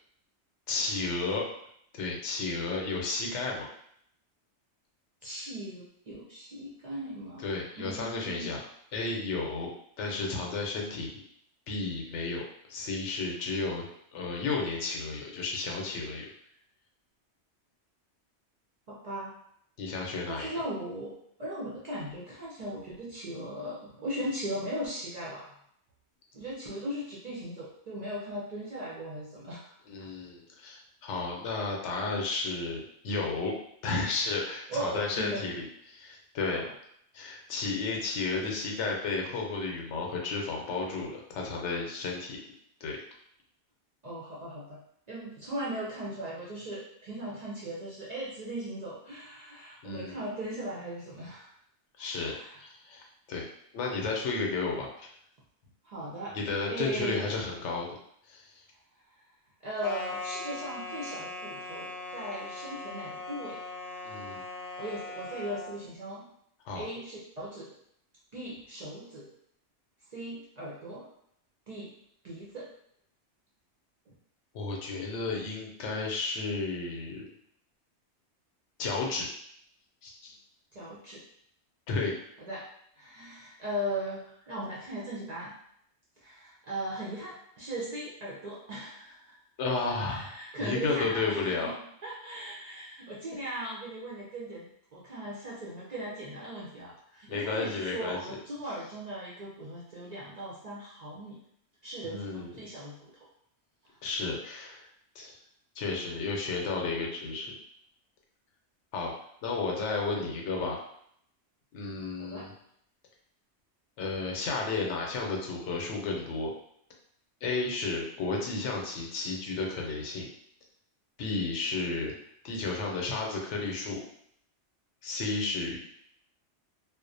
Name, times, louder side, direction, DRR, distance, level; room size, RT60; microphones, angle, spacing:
voice 1, 0.7-1.4 1.9-3.7 7.4-8.6 8.9-9.7 10.0-11.1 11.7-12.4 12.7-16.3 19.8-20.5 29.9-33.5 33.8-36.6 37.1-42.4 42.8-43.0 49.8-50.2 52.0-53.5 53.7-55.1 56.3-57.9 58.3-58.4 64.0-64.4 66.7-66.9 74.5-77.3 78.8-79.3 80.0-80.3 81.9-82.2 89.6-91.7 97.3-98.2 102.0-102.6 104.0-104.9 105.2-105.3 105.8-107.5 108.9-109.1 109.4-110.8 111.7-112.5 114.0-116.5 117.4-120.3 121.2-122.1 122.4-124.0 125.0-125.8, left 3 dB, 85° left, 0 dB, 0.9 m, -32 dB
voice 2, 5.2-7.5 7.8-8.5 18.9-19.4 20.3-25.5 26.3-29.7 30.0-30.1 34.7-35.5 36.5-36.7 44.0-44.8 45.1-51.5 52.0-52.6 52.9-53.0 55.8-56.4 56.7-57.3 59.6-63.6 64.8-66.2 66.7-67.7 68.3-69.3 70.1-71.1 71.7-71.9 72.2-72.7 74.1-74.2 80.7-81.2 82.4-82.6 82.9-85.5 86.2-89.4 90.1-91.7 92.0-101.4 101.8-103.1 112.2-112.5, right 1 dB, 55° right, -6 dB, 0.5 m, -38 dB
sound 1, 59.8-65.8, left 2 dB, 65° left, 0.3 m, -40 dB
2.4 x 2.0 x 2.5 m, 0.70 s
omnidirectional pair, 1.2 m